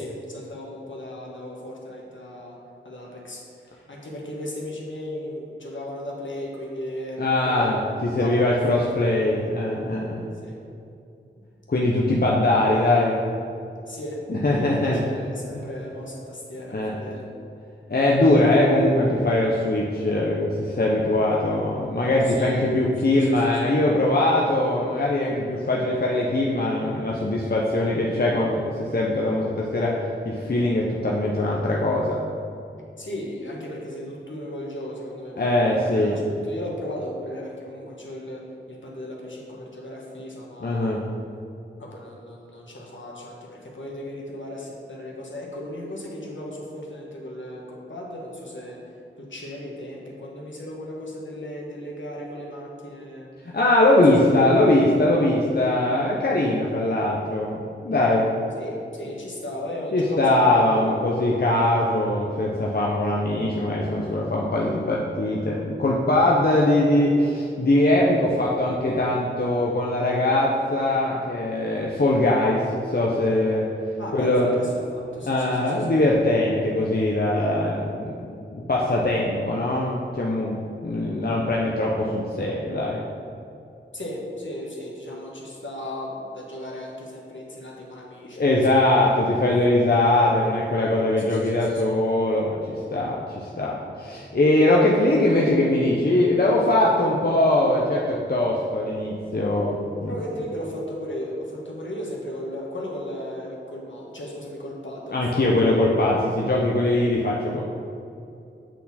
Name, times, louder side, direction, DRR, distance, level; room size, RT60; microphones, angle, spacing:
voice 1, 0.0-2.6 2.8-9.5 10.4-10.6 13.9-14.2 14.5-17.3 22.2-23.7 33.0-38.4 38.7-40.9 41.8-48.8 49.2-53.3 54.1-54.3 58.5-61.7 74.0-76.0 83.9-89.3 90.4-92.0 100.1-105.4, left 1 dB, 70° left, -3 dB, 1.4 m, -36 dB
voice 2, 7.2-7.8 8.2-10.2 11.7-13.2 14.3-15.0 15.5-15.6 16.7-17.0 17.9-29.9 30.2-32.2 35.4-36.2 40.6-41.0 53.5-57.6 57.8-58.3 59.9-73.7 74.1-74.5 75.3-78.2 78.5-80.5 80.8-83.0 88.3-92.6 92.9-100.1 105.1-107.6, left 1 dB, 50° left, -4 dB, 0.7 m, -21 dB
8.0 x 4.2 x 4.2 m, 2.6 s
wide cardioid pair, 65°, 20 cm